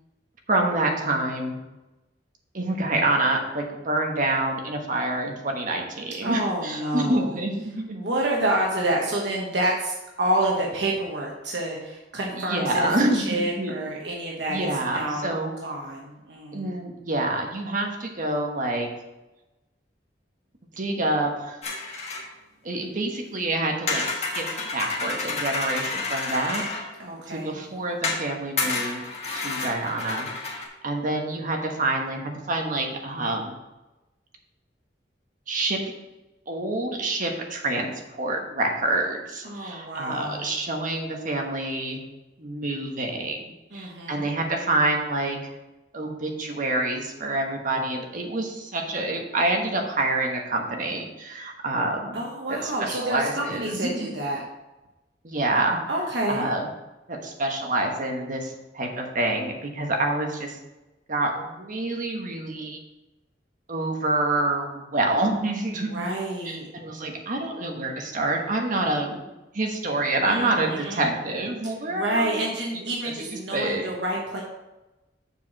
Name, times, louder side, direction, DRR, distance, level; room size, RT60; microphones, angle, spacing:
voice 1, 0.5-1.6 2.5-8.0 12.3-13.7 14.5-15.5 16.5-18.9 20.8-21.6 22.6-24.5 24.7-26.6 27.3-29.0 29.3-30.3 30.8-33.5 35.5-35.8 36.5-42.0 42.4-45.4 45.9-52.2 52.5-54.1 55.2-55.8 56.3-56.7 57.1-60.6 61.1-62.8 63.7-66.0 66.4-69.2 69.5-72.4 72.7-73.9, right 2 dB, 50° right, 2 dB, 1.3 m, -27 dB
voice 2, 6.2-7.4 7.9-15.3 15.6-16.7 27.0-27.6 39.4-40.5 43.7-44.3 52.1-54.4 55.9-56.4 65.8-66.7 70.3-71.1 71.9-74.4, right 1 dB, 75° right, -1 dB, 1.2 m, -28 dB
sound 1, 21.6-22.3 23.9-26.9 28.0-28.3 28.6-30.7, left 3 dB, 40° left, 1.5 m, -30 dB
6.9 x 4.9 x 6.1 m, 1.0 s
head